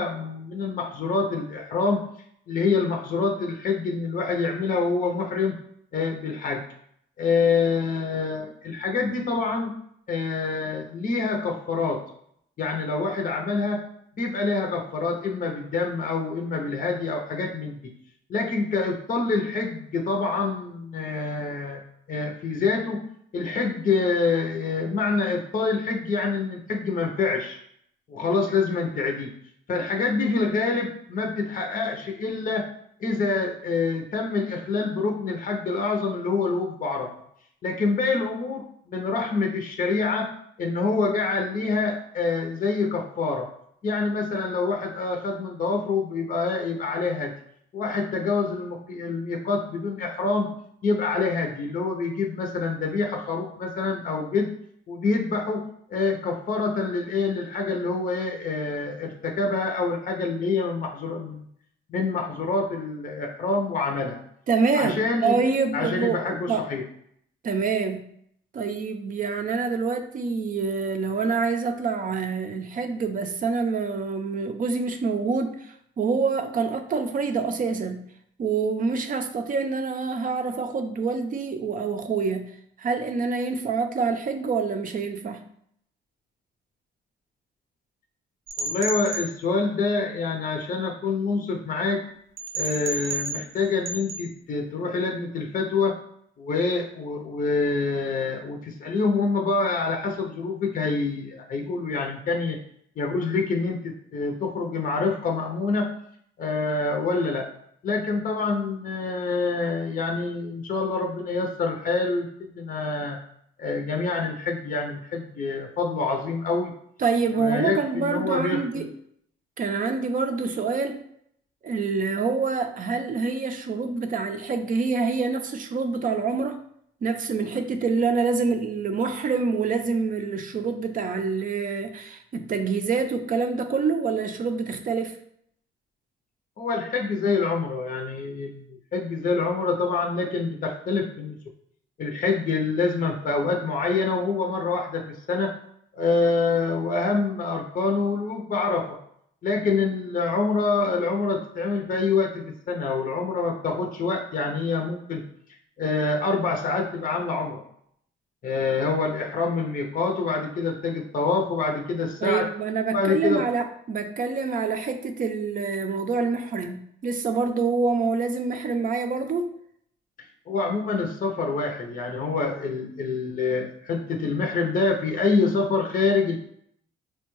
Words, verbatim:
من المحظورات الإحرام اللي هي المحظورات الحج إن الواحد يعملها وهو محرم بالحج. الحاجات دي طبعا ليها كفارات، يعني لو واحد عملها بيبقى ليها كفارات إما بالدم أو إما بالهدي أو حاجات من دي، لكن كإبطال الحج طبعا في ذاته الحج معنى إبطال الحج يعني إن الحج ما ينفعش وخلاص لازم تعيديه. فالحاجات دي في الغالب ما بتتحققش إلا إذا تم الإخلال بركن الحج الأعظم اللي هو الوقوف بعرفة. لكن باقي الأمور من رحمة الشريعة إن هو جعل ليها زي كفارة، يعني مثلا لو واحد أخذ من ضوافره بيبقى يبقى عليه هدي، واحد تجاوز الميقات بدون إحرام يبقى عليه هدي، اللي هو بيجيب مثلا ذبيحة خروف مثلا أو جد وبيذبحه كفارة للإيه للحاجة اللي هو إيه ارتكبها أو الحاجة اللي هي من محظورات من محظورات الإحرام وعملها. تمام. عشان طيب عشان يبقى حجه صحيح. تمام. طيب يعني أنا دلوقتي لو أنا عايزة أطلع الحج بس أنا جوزي مش موجود وهو كان قطع الفريضة أساسا ومش هستطيع إن أنا هعرف أخد والدي أو أخويا، هل إن أنا ينفع أطلع الحج ولا مش هينفع؟ والله هو السؤال ده يعني عشان أكون منصف معاك محتاجة إن أنت تروحي لجنة الفتوى و... و... وتسأليهم وهم بقى على حسب ظروفك هي... هيقولوا يعني كان يجوز لك إن أنت تخرجي مع رفقة مأمونة ولا لأ. لكن طبعا يعني إن شاء الله ربنا ييسر الحال ويكتب لنا جميعا الحج، يعني الحج فضله عظيم قوي. طيب هو انا كان برضو عندي كان عندي برضو سؤال اللي هو هل هي الشروط بتاع الحج هي هي نفس الشروط بتاع العمرة، نفس من حتة اللي انا لازم المحرم ولازم الشروط بتاع التجهيزات والكلام ده كله، ولا الشروط بتختلف؟ هو الحج زي العمرة، يعني الحج زي العمرة طبعا لكن بتختلف في النسك. الحج لازم في اوقات معينة وهو مرة واحدة في السنة واهم اركانه الوقوف بعرفه، لكن العمره العمره بتتعمل في اي وقت في السنه والعمره ما بتاخدش وقت، يعني هي ممكن اربع ساعات تبقى عامله عمره. هو الاحرام من الميقات وبعد كده بتجي الطواف وبعد كده السعي. طيب انا بتكلم على بتكلم على حته الموضوع المحرم لسه برضه هو ما هو لازم محرم معايا برضه. هو عموما السفر واحد، يعني هو ال ال حته المحرم ده في اي سفر خارج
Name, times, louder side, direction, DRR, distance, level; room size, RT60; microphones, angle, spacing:
voice 1, 0.0-2.0 2.5-5.5 5.9-6.6 7.2-9.7 10.1-12.0 12.6-13.9 14.2-17.9 18.3-21.8 22.1-23.0 23.3-27.6 28.1-29.3 29.7-32.7 33.0-37.1 37.6-38.6 38.9-40.3 40.6-43.5 43.8-47.3 47.7-50.5 50.8-54.5 54.9-55.6 55.9-61.5 61.9-64.2 64.7-65.4 65.7-66.8 88.6-92.0 92.5-96.0 96.4-102.6 103.0-105.9 106.4-107.5 107.8-113.2 113.6-116.7 117.4-118.9 136.6-141.4 142.0-145.5 145.9-149.0 149.4-155.2 155.8-157.6 158.4-162.5 162.9-163.4 170.5-176.4, left 4 dB, 45° left, 2 dB, 0.6 m, -26 dB
voice 2, 64.5-66.2 66.5-66.7 67.4-68.1 68.5-78.0 78.4-82.5 82.8-85.4 117.0-118.9 119.6-121.0 121.6-126.6 127.0-135.2 162.2-169.5, right 4 dB, 45° right, 6 dB, 0.5 m, -26 dB
sound 1, 88.5-89.3 92.4-93.6 93.8-94.2, right 1 dB, 80° right, 0.6 m, -30 dB
4.2 x 2.2 x 3.0 m, 0.69 s
cardioid pair, 90°, 20 cm